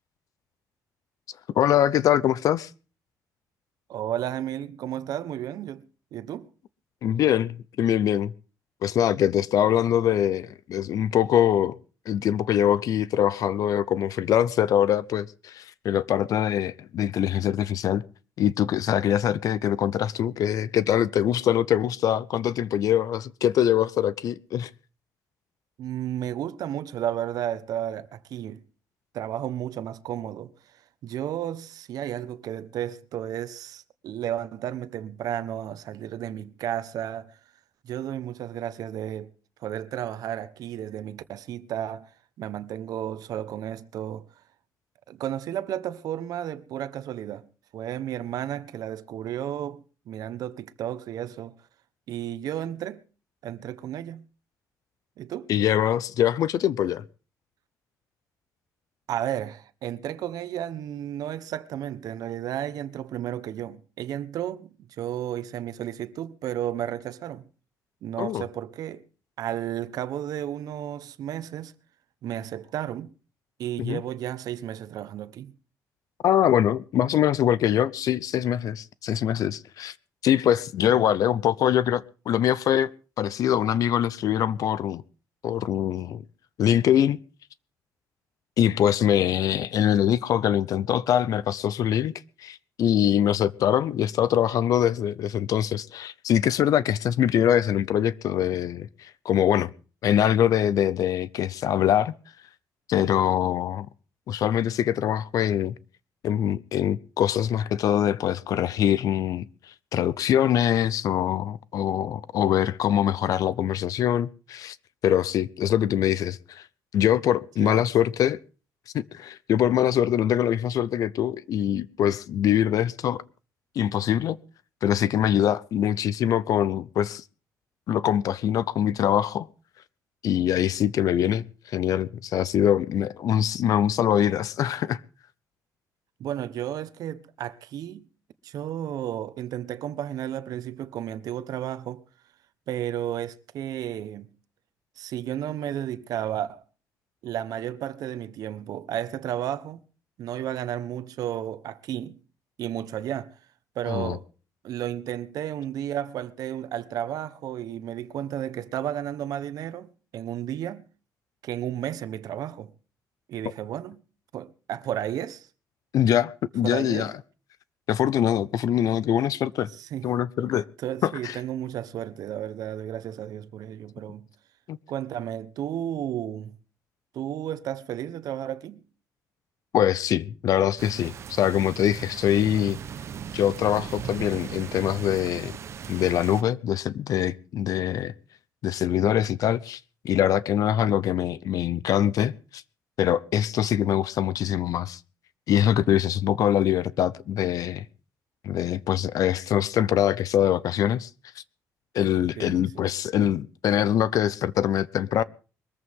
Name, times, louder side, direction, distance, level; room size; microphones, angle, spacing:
voice 1, 1.5-2.7 7.0-8.3 8.8-11.8 12.1-18.0 18.4-24.7 55.5-57.0 68.2-68.4 73.8-74.0 76.2-79.9 80.2-82.9 83.2-85.0 85.4-86.2 86.6-87.2 88.6-92.1 92.4-99.7 100.0-102.1 102.9-103.9 104.3-105.7 106.2-109.4 109.9-114.8 115.0-116.6 116.9-118.4 118.9-123.2 123.8-124.4 124.8-127.2 127.9-129.5 130.2-135.0 153.9-154.2 165.9-167.1 167.9-169.7 170.0-170.7 171.0-171.4 174.7-174.8 179.7-182.8 183.3-185.5 185.9-188.1 188.6-192.6 193.0-195.0 195.5-197.9 198.4-201.1 201.4-201.5 201.9-205.2, left 10 dB, 65° left, 0.7 m, -23 dB
voice 2, 3.9-5.8 6.1-6.5 25.8-28.6 29.1-37.4 37.8-39.3 39.6-44.3 45.1-47.5 47.7-51.5 52.1-53.0 53.4-54.3 55.2-55.5 59.1-67.4 68.0-69.0 69.4-71.7 72.2-73.1 73.6-75.5 80.9-81.1 117.6-117.9 136.2-138.0 138.4-142.0 142.7-144.3 145.0-146.6 147.2-149.8 150.2-152.2 152.6-153.4 153.7-154.2 154.6-160.9 161.4-162.7 163.3-164.0 164.3-165.5 166.6-167.1 169.7-170.1 170.8-174.3 174.9-176.6 177.1-178.8 202.4-202.9, right 11 dB, 70° right, 1.2 m, -33 dB
sound 1, 180.8-186.4, right 8 dB, 45° right, 1.0 m, -38 dB
22.0 x 14.5 x 3.7 m
cardioid pair, 150°, 6 cm